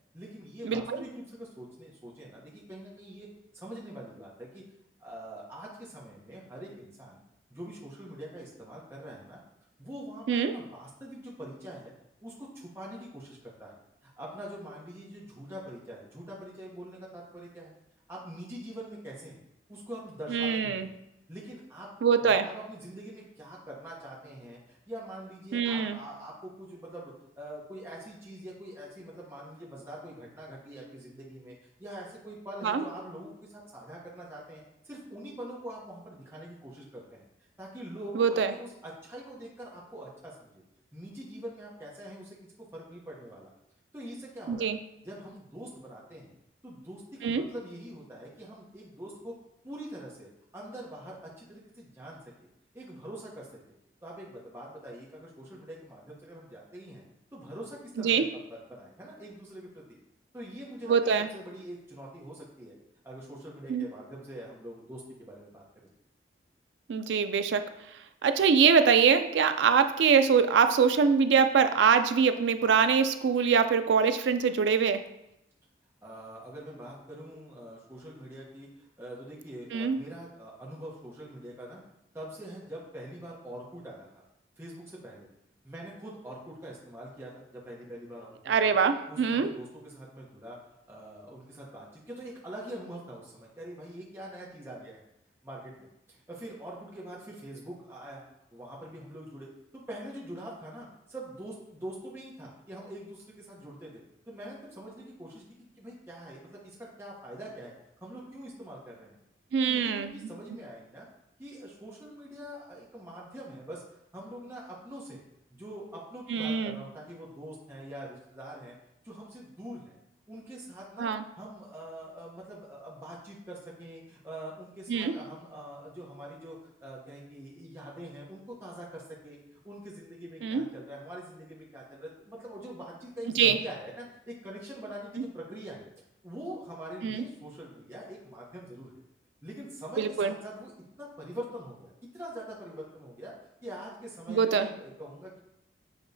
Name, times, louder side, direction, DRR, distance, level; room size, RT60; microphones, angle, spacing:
voice 1, 0.1-3.3 3.5-4.6 5.0-7.2 7.5-9.4 9.8-11.9 12.2-17.7 18.1-19.4 19.7-20.9 21.3-21.9 22.2-37.3 37.6-40.6 40.9-42.4 42.7-43.5 43.9-44.8 45.0-46.3 46.6-49.3 49.6-52.5 52.7-53.5 54.0-57.0 57.3-59.8 60.3-62.7 63.0-65.6 76.0-81.8 82.1-84.2 84.6-85.3 85.6-88.8 89.1-90.6 90.9-95.0 95.4-98.2 98.5-105.4 105.8-107.7 108.0-109.2 109.6-111.1 111.4-113.8 114.1-115.2 115.5-118.7 119.0-119.9 120.3-121.1 121.4-135.8 136.2-138.9 139.4-140.7 141.0-143.3 143.6-145.4, right 1 dB, 15° right, -5 dB, 0.8 m, -44 dB
voice 2, 0.6-1.0 10.3-10.5 20.3-20.9 22.0-22.5 25.5-26.0 32.6-32.8 38.1-38.5 44.5-44.8 47.2-47.4 58.0-58.2 60.9-61.3 63.7-63.9 66.9-67.6 68.2-75.0 79.7-80.0 88.5-89.5 109.5-110.1 116.3-116.8 121.0-121.2 124.9-125.1 130.4-130.6 133.4-133.6 137.0-137.2 140.0-140.3 144.3-144.7, right 6 dB, 90° right, 10 dB, 0.4 m, -24 dB
6.5 x 3.0 x 2.6 m, 0.84 s
head